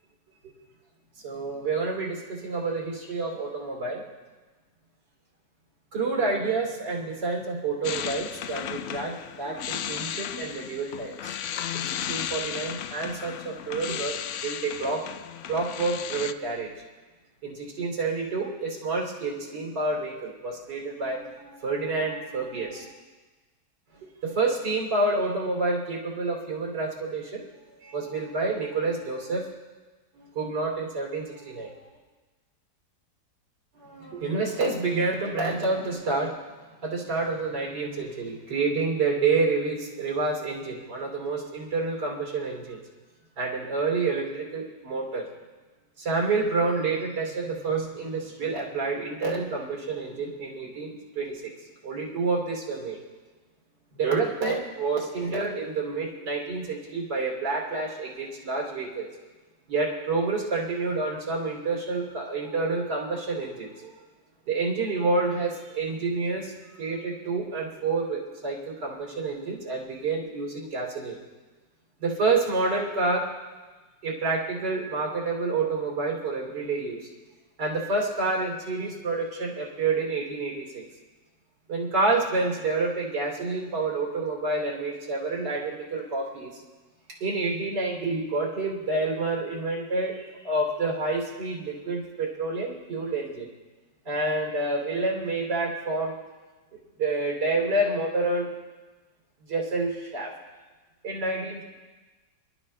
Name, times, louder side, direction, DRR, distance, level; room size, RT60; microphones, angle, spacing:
voice 1, 1.2-4.0 5.9-11.4 11.7-15.0 15.5-16.7 17.4-22.9 24.0-27.4 27.8-29.5 30.1-31.8 33.8-36.4 36.8-42.8 43.4-45.3 46.0-51.4 51.8-53.0 53.9-59.1 59.7-63.9 64.5-71.2 72.0-73.3 74.0-77.0 77.6-80.8 81.7-86.5 87.2-93.5 94.1-96.2 97.0-98.5 99.4-100.3 101.0-101.6, right 3 dB, 80° right, -1 dB, 3.4 m, -28 dB
sound 1, 7.8-16.3, left 9 dB, 75° left, 0.6 m, -35 dB
24.5 x 11.5 x 3.3 m, 1.3 s
omnidirectional pair, 1.8 m